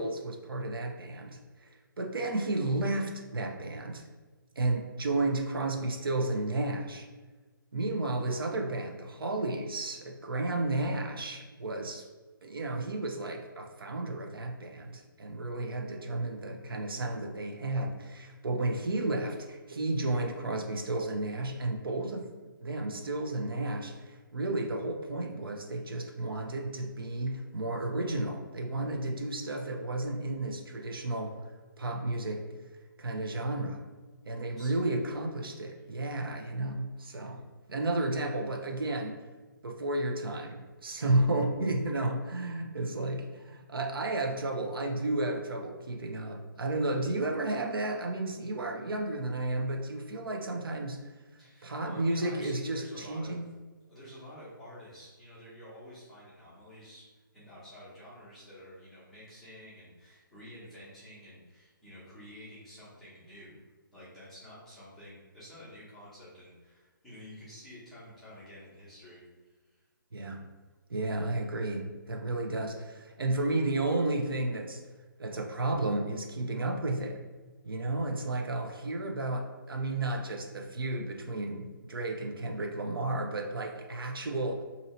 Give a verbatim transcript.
was part of that band. But then he left that band and joined Crosby, Stills and Nash. Meanwhile, this other band, the Hollies, Graham Nash was, you know, he was like a founder of that band and really had determined the kind of sound that they had. But when he left, he joined Crosby, Stills and Nash, and both of them, Stills and Nash, really the whole point was they just wanted to be more original. They wanted to do stuff that wasn't in this traditional pop music kind of genre. And they really accomplished it. Yeah, you know, so. Another example, but again, before your time. So, you know, it's like, I, I have trouble, I do have trouble keeping up. I don't know, do you ever have that? I mean, you are younger than I am, but do you feel like sometimes pop music is just changing? There's a lot of artists, you know, there you'll always find anomalies in outside of genres that are, you know, mixing and reinventing and, you know, creating something new. Like that's not something, that's not a new concept, and, you know, you can see it time and time again in history. Yeah, yeah, I agree. That really does. And for me, the only thing that's that's a problem is keeping up with it. You know, it's like I'll hear about, I mean, not just the feud between Drake and Kendrick Lamar, but like actual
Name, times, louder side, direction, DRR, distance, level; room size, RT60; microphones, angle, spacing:
voice 1, 0.0-4.0 4.6-7.1 7.7-12.0 12.4-22.3 22.6-31.4 31.8-32.4 33.0-33.8 34.2-37.4 37.7-39.2 39.6-51.1 51.6-53.5 70.1-70.4 70.9-74.8 75.2-77.2 77.6-84.6, right 2 dB, 85° right, 2 dB, 0.8 m, -32 dB
voice 2, 34.6-35.2 51.4-53.4 53.9-57.0 57.3-63.5 63.9-69.8, equal, ahead, -13 dB, 0.7 m, -50 dB
2.7 x 2.7 x 4.2 m, 1.3 s
hypercardioid pair, 170°, 12 cm